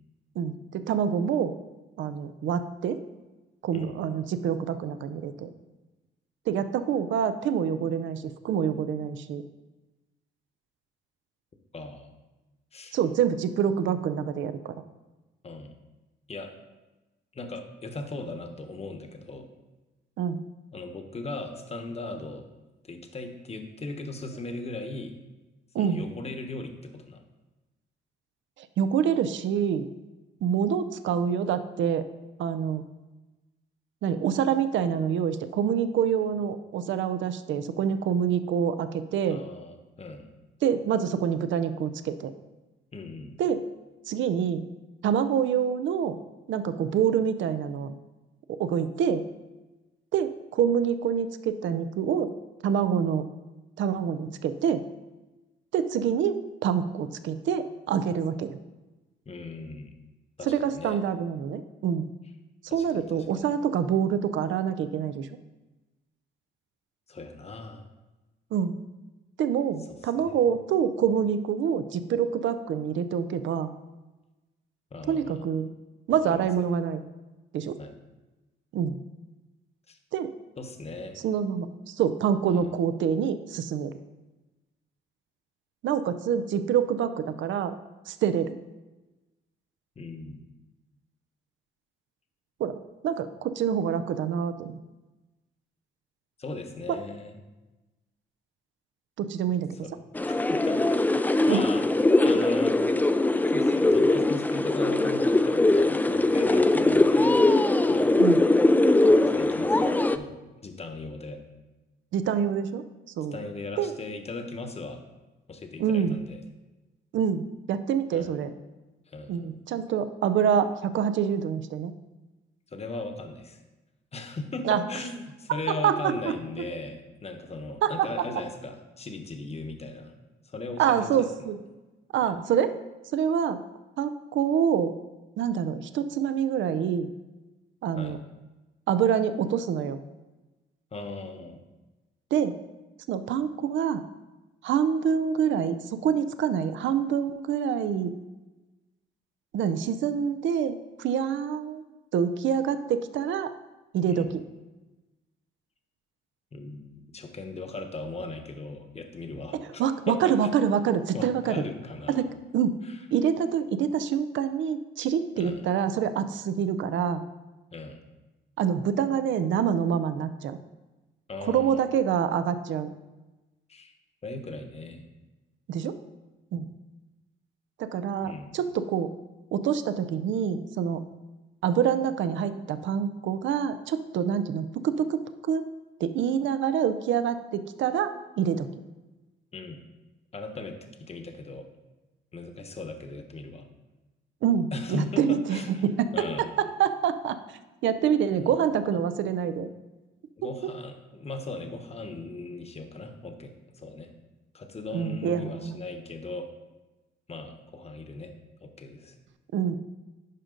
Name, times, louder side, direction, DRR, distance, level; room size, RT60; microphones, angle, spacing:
voice 1, 0.4-1.6 2.0-3.0 3.6-5.5 6.5-9.4 12.9-14.7 20.2-20.4 25.7-26.1 28.6-29.9 30.4-32.1 32.4-32.8 34.0-39.4 40.6-42.3 43.4-43.6 44.1-44.6 45.0-46.2 46.5-48.0 48.5-49.2 50.1-52.3 52.6-53.2 53.8-54.8 55.7-56.4 56.6-58.6 60.5-62.1 62.7-65.3 68.5-68.7 69.4-73.7 75.1-75.7 76.1-77.0 77.5-77.8 78.7-79.0 80.1-80.3 81.2-83.9 85.8-87.7 88.1-88.5 92.6-92.8 93.0-94.7 96.9-97.0 99.2-99.7 101.5-101.6 108.2-108.4 112.1-112.9 113.2-113.4 113.8-113.9 115.8-116.2 117.1-118.5 119.3-121.9 124.6-124.8 125.8-126.3 127.8-128.1 130.8-131.6 132.1-132.8 133.1-133.6 134.0-134.9 135.4-137.1 137.8-138.2 138.9-140.0 142.3-142.5 143.1-144.0 144.6-148.1 149.5-151.8 152.1-153.5 153.9-154.4 159.8-161.6 162.1-162.8 163.1-167.2 168.6-170.6 171.4-172.9 175.7-175.9 176.5-176.7 177.8-179.1 179.5-181.0 181.6-185.7 186.0-188.7 194.4-196.3 196.6-197.4 197.8-199.7 204.9-205.8 209.5-209.7, right 8 dB, 70° right, 11 dB, 0.6 m, -26 dB
voice 2, 11.7-12.1 12.7-13.0 15.4-15.7 16.3-16.5 17.3-19.5 20.7-22.4 22.9-25.1 25.8-27.2 39.2-40.3 42.9-43.4 59.3-59.9 60.4-61.0 62.7-63.5 67.1-67.8 70.2-70.5 74.9-75.4 76.1-76.4 77.8-78.0 79.9-80.0 80.6-81.2 82.4-82.6 90.0-90.4 96.4-97.3 99.7-99.9 100.2-101.0 101.5-101.8 102.2-102.7 103.5-107.4 107.9-108.1 109.1-111.4 113.3-115.0 115.5-116.4 118.1-118.3 119.1-119.4 122.7-123.6 124.1-130.1 130.4-131.3 132.2-132.4 137.9-138.2 140.9-141.6 154.1-154.3 156.5-160.6 161.1-162.2 162.9-163.0 165.4-165.7 167.7-168.0 171.3-171.9 173.7-173.9 174.2-175.0 178.2-178.6 189.5-189.8 190.3-191.7 192.3-193.6 194.7-195.9 196.1-196.4 198.3-198.6 200.4-204.1 204.5-206.5 207.3-208.3 208.6-209.1, left 2 dB, 30° left, 6 dB, 1.1 m, -38 dB
sound 1, 100.1-110.2, left 2 dB, 10° left, 0.4 m, -21 dB
11.0 x 5.1 x 3.9 m, 1.1 s
cardioid pair, 90°, 20 cm